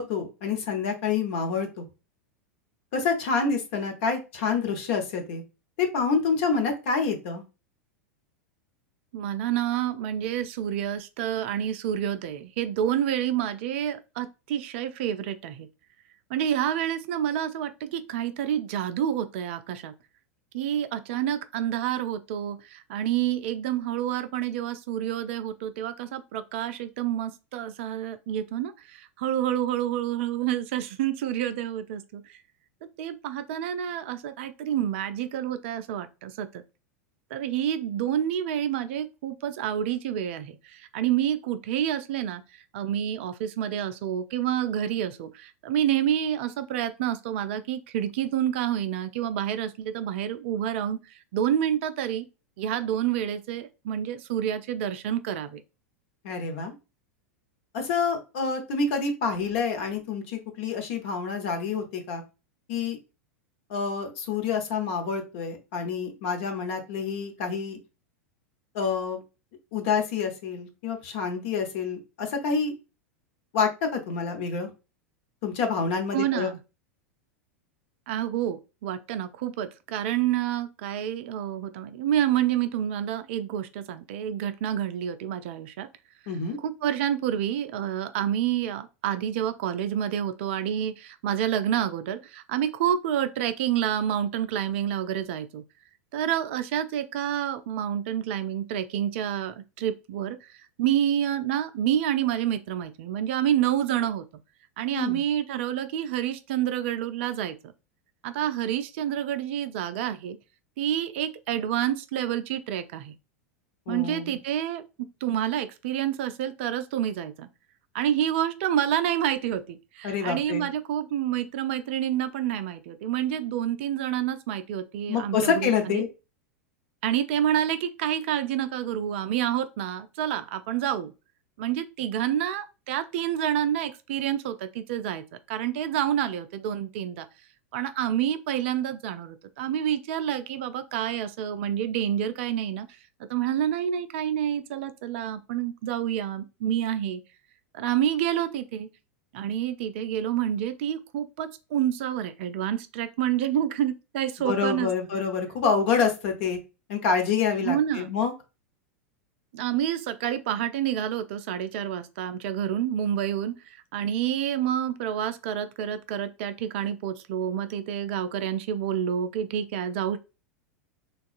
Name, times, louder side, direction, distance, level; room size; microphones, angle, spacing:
voice 1, 0.0-1.9 2.9-5.4 5.8-7.4 56.2-56.7 57.7-62.2 62.7-63.0 63.7-67.8 68.7-69.2 69.7-72.7 73.5-74.7 75.4-76.5 86.3-86.6 104.9-105.2 113.9-114.4 120.0-120.7 125.1-126.1 154.4-156.6 156.9-158.3, left 5 dB, 50° left, 0.8 m, -27 dB
voice 2, 9.1-15.7 16.3-19.9 20.5-32.4 33.0-36.5 37.3-42.4 42.7-51.0 51.3-52.2 52.6-55.6 76.1-76.6 78.1-85.9 86.6-95.6 96.1-100.5 100.8-104.2 104.8-107.6 108.2-110.4 110.8-113.1 113.9-114.8 115.2-117.5 117.9-126.0 127.0-131.1 131.6-137.3 137.7-142.9 143.2-147.2 147.7-148.9 149.3-154.9 157.6-158.1 159.5-170.2, right 10 dB, 50° right, 0.3 m, -28 dB
3.6 x 2.3 x 2.4 m
figure-of-eight pair, 90°, 8 cm